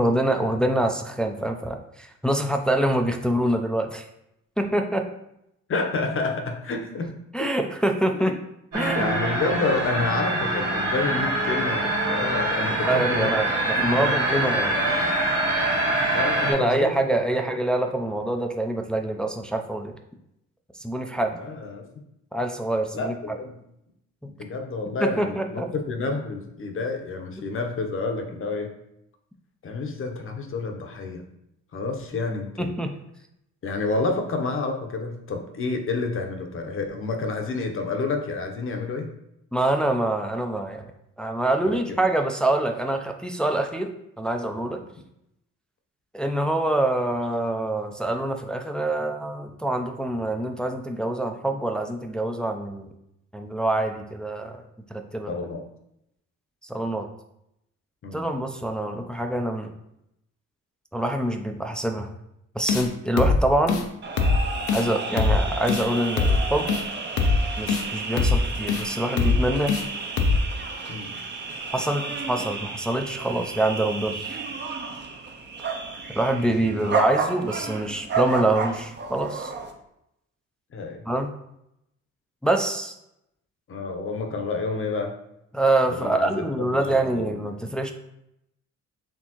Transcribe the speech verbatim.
واخديننا واخديننا على السخان، فاهم؟ فالنصف حتى قال لي هم بيختبرونا دلوقتي. يعني بجد انا عارف ان قدامي مية كلمه، بس انا كنت عادي، بحب انا انا في المواقف دي ما انا اي حاجه اي حاجه ليها علاقه بالموضوع ده تلاقيني بتلجلج اصلا، مش عارف اقول ايه. سيبوني في حالي، لا عيل صغير، سيبوني لا في حالي. بجد، بجد والله يعني موقف ينرفز يضايق، يعني مش ينرفز، اقول لك اللي هو ايه، تعمليش زي ما تلعبيش دور الضحيه. خلاص يعني انت، يعني والله فكر معايا عرفه كده. طب ايه ايه اللي تعمله؟ طيب هي- هما كانوا عايزين ايه؟ طب قالوا لك يعني عايزين يعملوا ايه؟ ما انا ما انا ما يعني ما قالوليش لكن حاجه، بس اقول لك انا خ- في سؤال اخير انا عايز اقوله لك. ان هو سالونا في الاخر، آه، انتوا عندكم ان انتوا عايزين تتجوزوا عن حب ولا عايزين تتجوزوا عن يعني اللي هو عادي كده مترتبه، فاهم؟ صالونات. صالونات. قلت مم. لهم بصوا انا اقول لكم حاجه، انا م- الواحد مش بيبقى حاسبها، بس انت الواحد طبعا عايز أ- يعني عايز اقول ان الحب مش مش بيحصل كتير، بس الواحد بيتمنى. مم. حصلت حصلت، ما حصلتش خلاص دي عند ربنا. الواحد بي- بي- بيبقى عايزه، بس مش لو ما لقاهوش خلاص. هاي. تمام. بس اه وهم كان رأيهم ايه بقى؟ آه قالوا لك فقال ازاي الولاد تتجوزوا عن يعني حب؟ ما بتفرقش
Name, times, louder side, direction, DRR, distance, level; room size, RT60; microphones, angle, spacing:
voice 1, 0.0-4.0 4.6-5.1 7.3-8.4 8.7-9.1 12.9-14.8 16.4-19.9 20.8-21.4 22.3-23.4 24.2-24.3 25.0-25.7 32.6-32.9 39.5-40.9 41.2-43.9 44.2-44.8 46.1-52.9 53.3-54.6 54.9-55.3 56.7-57.1 58.1-59.7 60.9-62.1 62.6-63.9 64.7-66.7 67.6-69.7 71.7-74.4 76.2-79.5 81.1-81.3 82.4-82.9 85.5-87.9, right 1 dB, 5° left, 4 dB, 0.3 m, -25 dB
voice 2, 5.7-7.5 8.2-8.4 8.8-13.3 13.8-15.1 16.1-16.9 21.3-21.9 22.9-23.6 24.4-25.6 25.9-28.7 29.6-31.2 31.7-32.8 33.6-39.1 41.6-42.0 55.3-55.7 58.0-58.3 70.9-71.2 80.7-81.0 83.7-85.1 85.9-87.4, left 3 dB, 45° left, 4 dB, 0.7 m, -29 dB
sound 1, 8.7-16.5, right 1 dB, 60° right, 1.5 m, -24 dB
Thorns to the Beat, 62.7-62.9 63.2-63.4 63.7-63.8 64.2-64.4 64.7-64.9 65.2-65.4 65.7-65.9 66.2-66.4 66.7-66.8 67.2-67.4 67.7-67.9 68.2-68.4 68.7-68.8 69.2-69.4 69.7-69.9 70.2-70.4, left 4 dB, 80° left, 0.6 m, -21 dB
sound 2, 64.0-79.7, right 4 dB, 35° right, 0.6 m, -32 dB
4.4 x 3.5 x 2.9 m, 0.81 s
cardioid pair, 90°, 30 cm